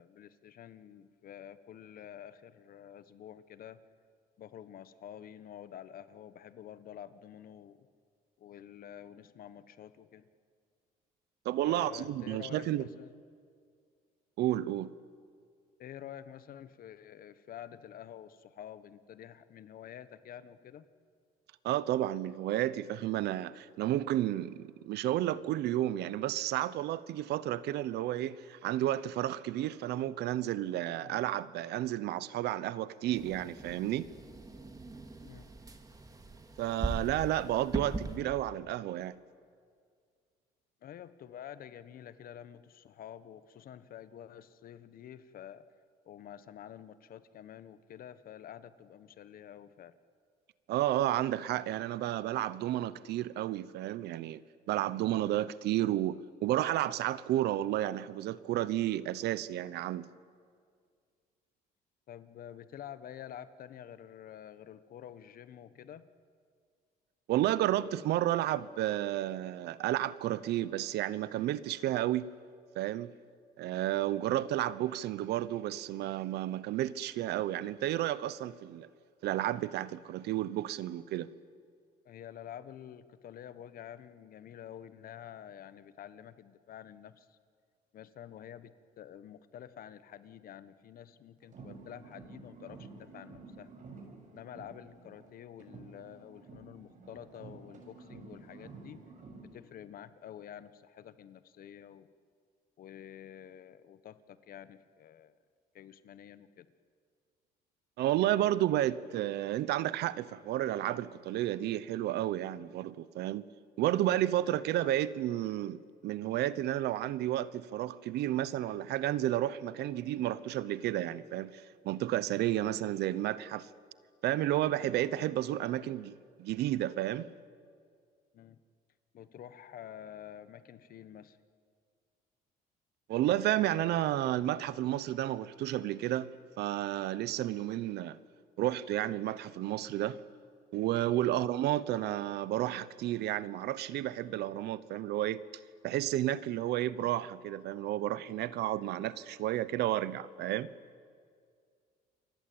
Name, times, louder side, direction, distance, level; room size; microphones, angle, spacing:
voice 1, 0.0-3.8 4.4-7.9 8.4-10.3 11.6-13.1 15.8-20.9 31.0-31.2 35.2-35.5 40.8-45.6 46.0-49.9 62.1-66.1 82.0-87.4 87.9-93.7 94.3-99.0 99.5-102.1 102.8-105.3 105.7-106.7 128.3-128.6 129.1-131.4 141.2-141.3, left 10 dB, 60° left, 1.4 m, -49 dB
voice 2, 11.4-12.8 14.4-14.9 21.6-34.1 36.6-39.2 50.7-54.4 54.7-60.0 67.3-72.3 72.7-73.1 73.6-78.9 79.2-81.3 108.0-113.4 113.8-123.7 124.2-127.3 133.1-136.3 136.6-138.2 138.6-140.2 140.7-145.4 145.8-150.7, right 13 dB, 75° right, 1.0 m, -31 dB
sound 1, 33.1-38.2, right 3 dB, 20° right, 2.7 m, -40 dB
sound 2, 91.4-95.3 95.6-99.6, right 4 dB, 50° right, 7.1 m, -51 dB
28.5 x 23.5 x 8.8 m
cardioid pair, 110°, 17 cm